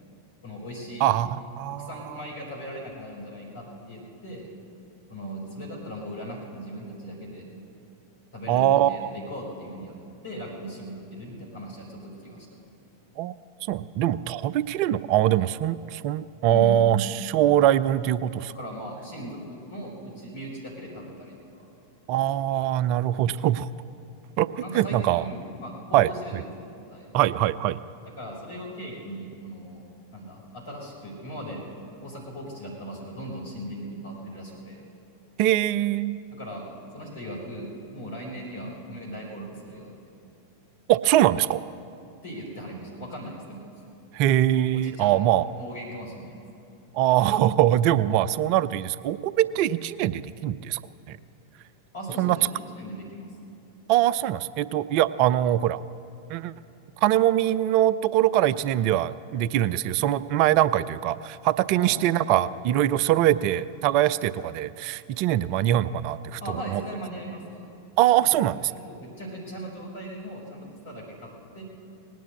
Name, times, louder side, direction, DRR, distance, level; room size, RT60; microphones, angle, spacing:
voice 1, 0.4-1.1 1.7-4.4 5.1-7.4 8.3-9.9 10.2-12.5 16.4-16.9 18.5-21.7 24.5-27.1 28.2-29.8 30.1-31.6 32.0-34.8 36.3-36.6 36.9-39.9 42.2-43.6 44.7-45.3 45.5-46.3 51.9-53.3 61.7-62.0 66.4-67.6 68.7-71.3 71.5-71.6, right 1 dB, 65° left, -2 dB, 5.1 m, -38 dB
voice 2, 1.6-2.1 8.5-9.1 13.2-13.3 13.7-18.5 22.1-23.7 24.4-24.5 24.7-25.3 25.9-26.1 27.1-27.8 35.4-36.2 40.9-41.6 44.1-45.4 46.9-50.8 51.1-51.2 52.2-52.4 53.9-55.8 56.3-56.5 57.0-66.4 66.7-66.8 68.0-68.6, right 12 dB, 45° right, 17 dB, 0.4 m, -22 dB
18.5 x 9.2 x 8.4 m, 2.6 s
figure-of-eight pair, 90°, 0 cm